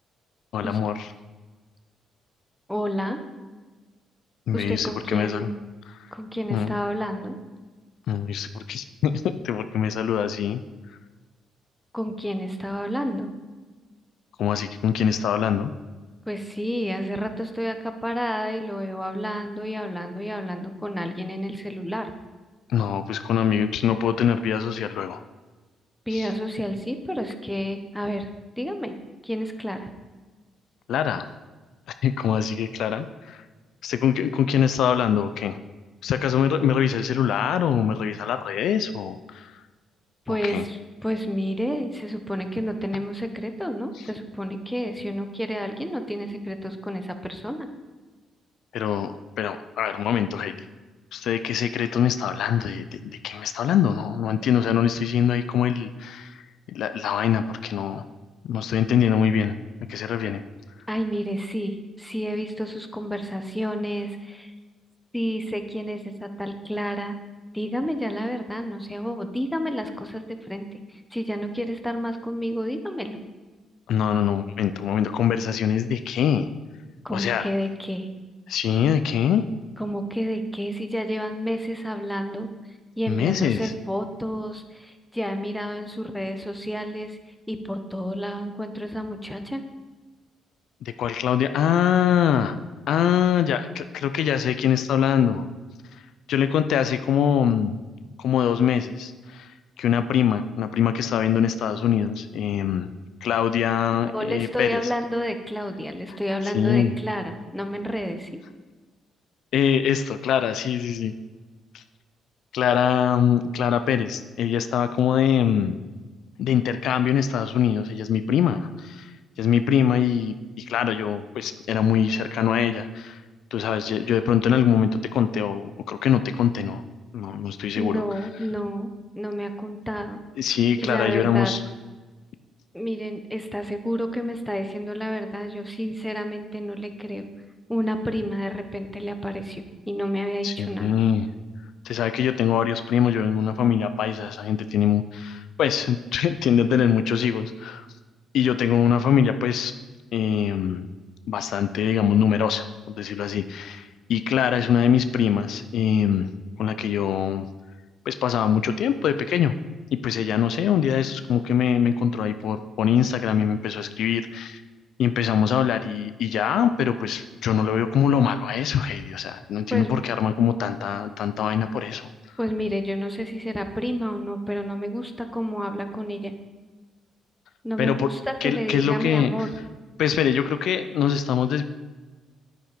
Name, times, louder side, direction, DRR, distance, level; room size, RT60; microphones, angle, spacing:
voice 1, 0.5-1.1 4.5-5.5 5.9-6.0 6.5-6.8 8.1-10.6 14.4-15.7 22.7-25.2 26.1-26.3 30.9-31.3 32.0-33.4 33.8-35.6 36.0-39.5 40.3-40.6 48.7-50.6 51.1-56.4 56.7-58.0 58.5-59.5 59.9-60.4 73.9-76.5 77.1-77.5 78.5-79.5 83.1-83.7 90.8-92.6 92.9-95.5 96.3-97.8 98.2-102.9 103.2-104.9 106.4-106.9 109.5-111.1 111.7-111.8 112.5-115.8 116.4-119.1 119.4-123.2 123.5-126.8 127.1-128.0 130.4-131.6 140.4-141.3 141.8-147.9 148.3-149.7 150.1-150.9 151.3-156.3 156.6-157.5 158.1-159.5 160.0-164.6 165.0-172.1 177.8-178.1 178.4-179.5 180.0-181.6, left 8 dB, 75° left, 11 dB, 0.5 m, -23 dB
voice 2, 2.7-3.2 4.5-5.6 6.1-7.4 11.9-13.3 16.3-22.1 26.1-28.3 28.6-28.9 29.2-29.9 40.3-47.7 60.9-64.5 65.1-67.2 67.5-70.8 71.1-73.2 77.0-78.1 79.8-82.5 83.0-87.2 87.5-89.6 104.1-108.3 127.8-128.9 129.2-130.2 130.8-131.5 132.7-137.3 137.7-140.9 169.7-169.9 172.4-176.3 177.6-179.5, equal, 5° left, 6 dB, 1.2 m, -30 dB
9.4 x 9.2 x 5.2 m, 1.3 s
cardioid pair, 90°, 0 cm